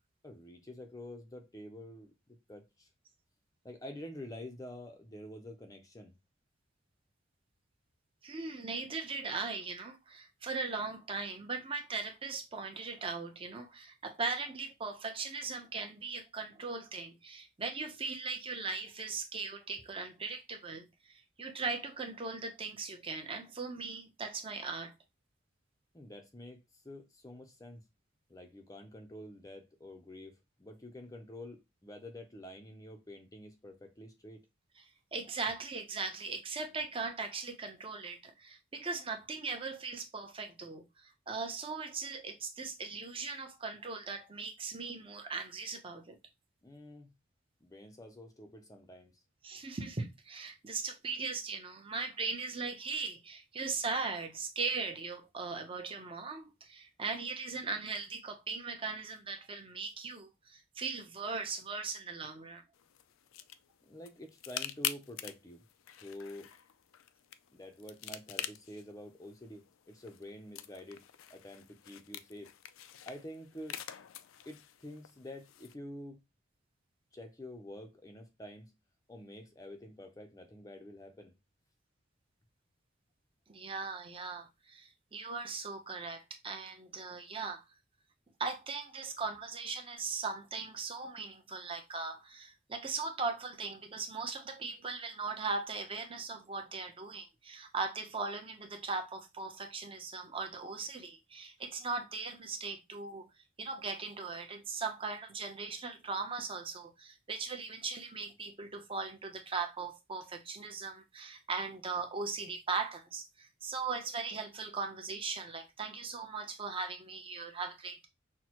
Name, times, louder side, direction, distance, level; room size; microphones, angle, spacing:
voice 1, 0.2-2.9 3.6-6.1 25.9-27.8 28.3-34.4 46.6-47.1 47.6-49.2 63.8-65.6 66.0-66.5 67.5-71.0 71.3-72.5 73.1-73.8 74.5-76.2 77.1-78.7 79.1-81.3, left 1 dB, 15° left, 0.5 m, -48 dB
voice 2, 8.2-24.9 35.1-46.2 49.4-62.6 83.5-87.6 88.4-103.3 103.6-118.1, right 4 dB, 25° right, 0.7 m, -39 dB
sound 1, 62.7-75.7, left 11 dB, 80° left, 0.4 m, -45 dB
6.1 x 2.2 x 2.9 m
head